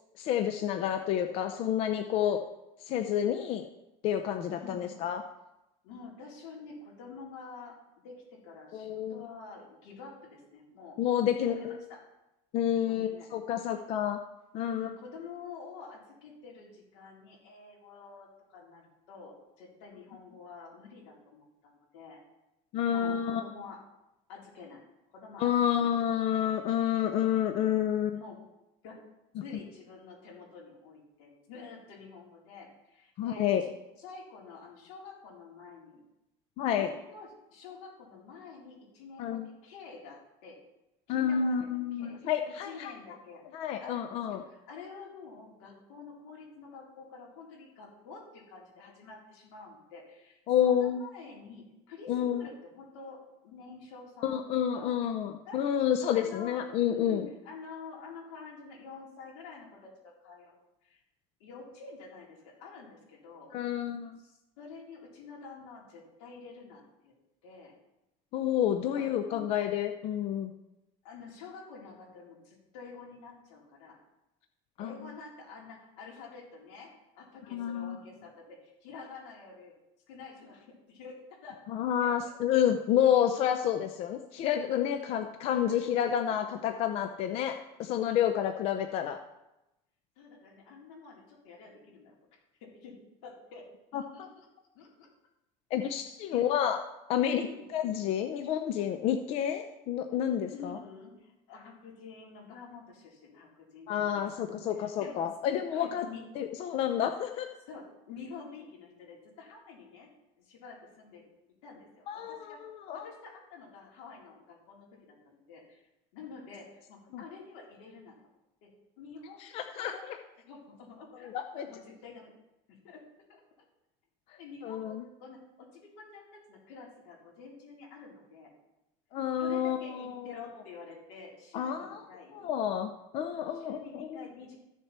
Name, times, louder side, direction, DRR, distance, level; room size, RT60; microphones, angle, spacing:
voice 1, 0.2-2.4 2.8-3.7 4.0-5.2 8.7-9.3 11.0-11.8 12.5-14.2 14.5-14.9 22.7-23.6 25.4-28.2 33.2-33.6 36.6-36.9 39.2-39.5 41.1-42.9 43.5-44.4 50.5-51.0 52.1-52.5 54.2-57.3 63.5-64.2 68.3-70.5 74.8-75.0 77.5-78.0 81.7-89.2 93.9-94.0 95.7-96.8 97.1-100.8 103.9-106.1 106.4-107.5 112.1-113.1 117.1-117.2 119.4-120.1 121.2-121.7 124.3-125.0 129.1-130.4 131.5-132.0 132.3-134.1, left 9 dB, 45° left, 6 dB, 0.6 m, -29 dB
voice 2, 4.5-4.9 5.8-7.8 8.0-11.0 11.4-12.0 12.8-13.3 14.7-22.2 22.9-23.8 24.3-24.8 25.1-25.9 28.1-28.4 28.8-29.0 29.4-36.0 36.7-40.6 41.1-42.4 42.6-54.9 55.5-55.6 56.1-56.6 56.9-60.6 60.8-61.0 61.4-63.5 64.2-67.1 67.4-67.7 68.8-69.5 71.0-74.0 74.8-79.7 80.1-81.1 81.4-81.7 82.0-82.3 85.7-86.4 90.2-92.1 92.6-93.0 93.2-94.5 94.7-95.1 95.8-95.9 96.3-96.5 97.4-97.7 100.5-105.1 105.4-106.2 107.7-110.1 110.4-111.2 111.6-112.6 112.9-115.8 116.1-118.1 118.6-118.7 119.0-120.0 120.5-122.3 122.8-123.0 123.3-123.4 124.4-128.5 129.4-132.5 133.6-134.6, left 4 dB, 85° left, -2 dB, 3.8 m, -48 dB
14.0 x 6.8 x 4.3 m, 0.93 s
cardioid pair, 165°, 14 cm